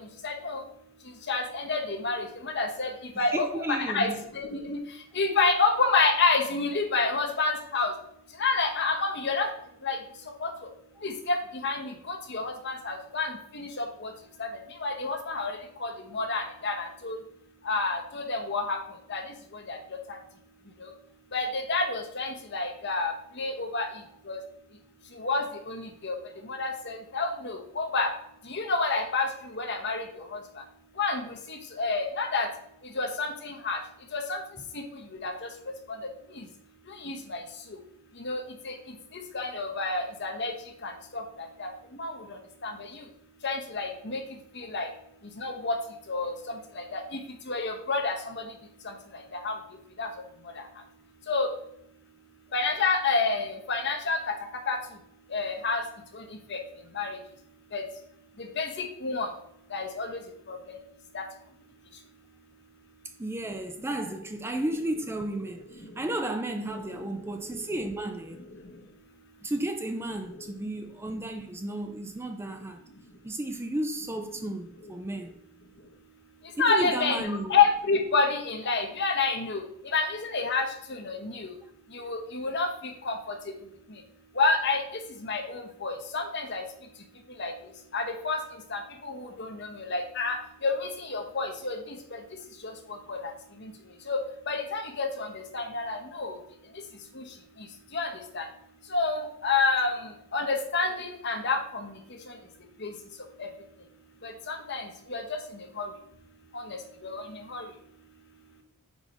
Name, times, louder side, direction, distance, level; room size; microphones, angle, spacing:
voice 1, 0.2-0.6 1.3-2.9 3.2-3.5 3.9-4.8 5.1-7.9 8.4-9.5 9.8-10.0 10.4-10.5 11.0-14.1 14.4-14.5 14.8-15.5 15.8-17.2 17.7-18.8 19.1-19.2 19.7-19.8 20.8-20.9 21.3-23.8 24.3-24.4 25.2-26.2 26.5-28.1 28.5-29.3 29.6-30.0 30.3-30.4 31.0-32.5 33.0-33.8 34.1-34.4 34.7-34.8 35.2-35.5 37.0-37.4 38.2-38.7 39.3-40.5 40.8-41.2 41.6-41.7 42.0-42.1 42.6-42.7 43.4-44.2 44.6-44.9 45.4-45.8 46.1-46.3 46.8-47.2 47.5-48.4 49.3-49.5 50.0-50.1 51.3-51.5 52.5-54.2 54.7-54.8 55.3-55.8 56.5-56.6 56.9-57.2 57.7-57.8 58.4-59.3 59.7-60.2 60.5-60.8 61.1-61.2 76.6-79.6 79.9-81.5 81.9-82.7 83.0-83.4 84.4-84.8 85.2-86.6 87.4-87.5 87.9-88.4 88.7-90.4 90.6-92.2 93.1-93.3 94.1-94.2 94.5-96.3 97.2-97.3 97.9-98.4 98.9-101.9 102.8-102.9 103.4-103.5 104.2-105.4 105.8-105.9 106.5-106.6 107.0-107.6, left 3 dB, 55° left, 1.0 m, -28 dB
voice 2, 3.1-4.2 63.2-68.4 69.4-72.8 73.2-75.3 76.7-77.6, right 1 dB, 10° right, 0.4 m, -33 dB
4.8 x 4.1 x 5.2 m
head